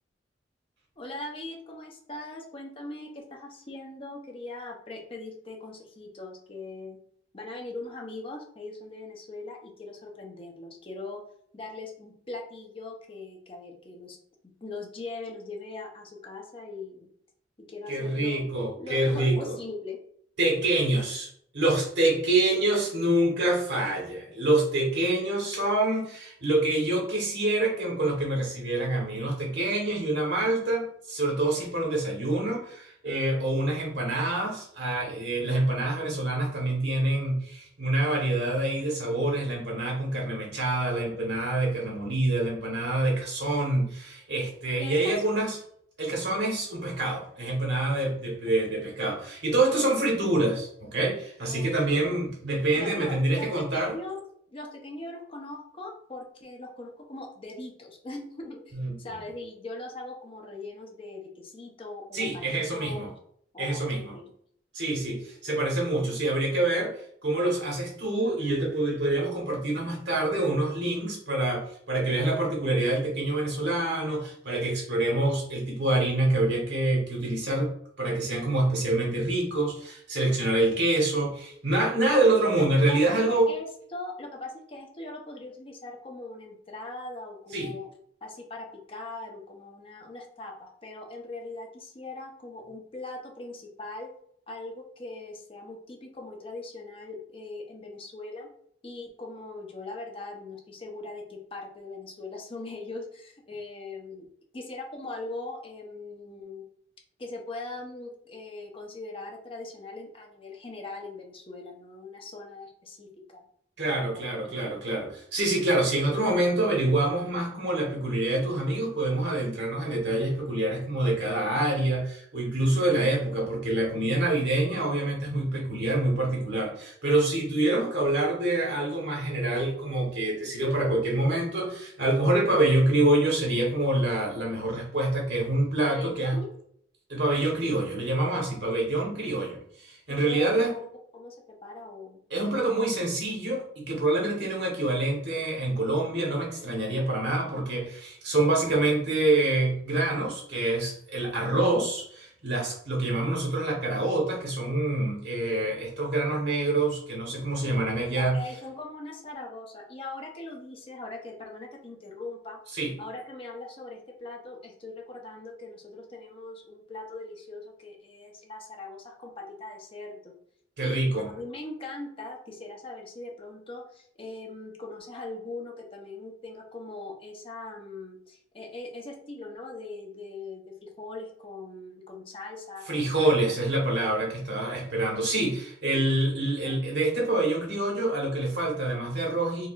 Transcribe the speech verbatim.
Hola David, ¿cómo estás? Cuéntame qué estás haciendo. Quería pre- pedirte consejitos, que van a venir unos amigos, ellos son de Venezuela y quiero sorprenderlos. Quiero darles un platillo que, que a ver, que los, los lleve, los lleve a, a su casa y, y quiero Qué hacerlo rico, lo qué mejor rico. posible. Tequeños. Los tequeños nunca fallan. Los tequeños son lo que yo quisiera que, con los que me recibieran a mí. Unos tequeños y una malta, sobre todo si es para un desayuno, eh, o unas empanadas. Ah, eh, las empanadas venezolanas también tienen una variedad ahí de sabores. La empanada con carne mechada, la empanada de carne molida, la empanada de cazón. Este, y ¿Qué es hay eso? algunas. El cazón es un pescado, es empanada de, de- de- de pescado. Y todo esto son frituras, ¿ok? Así que también depende, me Bueno, tendrías que los contar. pequeños, los pequeños yo los conozco porque los conozco como deditos, ¿sabes? Mm, Y yo los hago como rellenos de, de quesito o Sí, es eso palillos. mismo, es eso Ok. mismo. Sí, sí, se parece mucho. Sí, habría que ver cómo los haces tú y yo te pod- podríamos compartirnos más tarde unos links para, para que veas la particularidad del pequeño venezolano, para que exploremos el tipo de harina que habría que, que utilizar para que sean como especialmente ricos, seleccionar el queso. Na- nada del otro mundo, en realidad es Porque algo. esto, lo que pasa es que esto yo lo podría utilizar como una entrada o Sí. como así para picar o como una, unas tapas, pero en realidad quisiera como un plato principal, algo que sea muy típico, muy tradicional eh, en Venezuela. Y como yo la verdad no estoy segura de qué parte de Venezuela son ellos, eh, quisiera como algo em, que se puedan eh, considerar tradicional en- a nivel general en Venezuela, no en una zona específica. Claro, claro, claro, claro. Sí, sí, claro. Si en otro momento averiguamos más como la peculiaridad de tus amigos, podemos adentrarnos en detalles peculiares como de cada área o incluso de la época, porque la comida navideña obviamente es muy peculiar, muy particular. Pero si tuviéramos que hablar de algo más general, como que te sirve para cualquier momento, a lo mejor el pabellón criollo sería como la, la mejor respuesta, que es un plato que es Pabellón, el pabellón criollo. Le llamamos así, pabellón criollo. En ¿qué realidad es es o co- cómo se prepara o es un plato muy sencillo y que probablemente tiene un equivalente en Colombia, no me extrañaría para nada porque son básicamente granos, que es el arroz, las, lo que llamamos nosotros las caraotas, que son eh, estos granos negros que no sé cómo se llamarán Ok, allá. son como una Zaragoza. Y ahora que lo dices, ahora que, perdona que te interrumpa, Sí, ahora que me hablas sobre este plato, estoy recordando que nosotros tenemos un plato delicioso que es las Zaragozas con patita de cerdo. qué Y como a rico. mí me encanta, quisiera saber si de pronto em, conoces alguno que también tenga como esa, mm, e- e- ese estilo, ¿no? De, de- de frijoles con, con salsa, con Frijoles es la palabra que estaba esperando. Sí, el, el- el- de este pabellón criollo a lo que le falta, además de arroz y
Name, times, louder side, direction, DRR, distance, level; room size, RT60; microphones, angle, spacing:
voice 1, 1.0-7.0 7.3-11.2 11.5-14.2 14.4-17.1 17.7-18.4 18.8-20.0 44.8-45.3 48.7-48.9 51.5-52.2 52.7-54.2 54.5-63.0 63.5-64.3 80.7-80.8 81.9-83.7 83.9-87.9 88.2-94.1 94.5-98.5 98.8-104.2 104.5-106.6 107.2-113.4 114.1-114.2 114.5-114.6 135.8-136.5 138.3-138.7 140.1-140.8 141.1-141.4 141.6-142.2 142.5-142.7 158.2-162.6 163.0-170.3 170.8-183.3 186.6-186.8, left 2 dB, 30° left, 1 dB, 0.7 m, -40 dB
voice 2, 17.9-19.5 20.4-21.3 21.5-45.6 46.0-53.9 58.7-58.9 62.1-63.1 63.6-64.1 64.7-77.7 78.0-83.5 87.5-87.7 113.8-136.4 137.1-140.7 142.3-158.3 162.7-162.9 170.8-171.3 182.9-189.7, right 2 dB, 75° right, -1 dB, 1.3 m, -26 dB
4.6 x 2.5 x 2.4 m, 0.65 s
head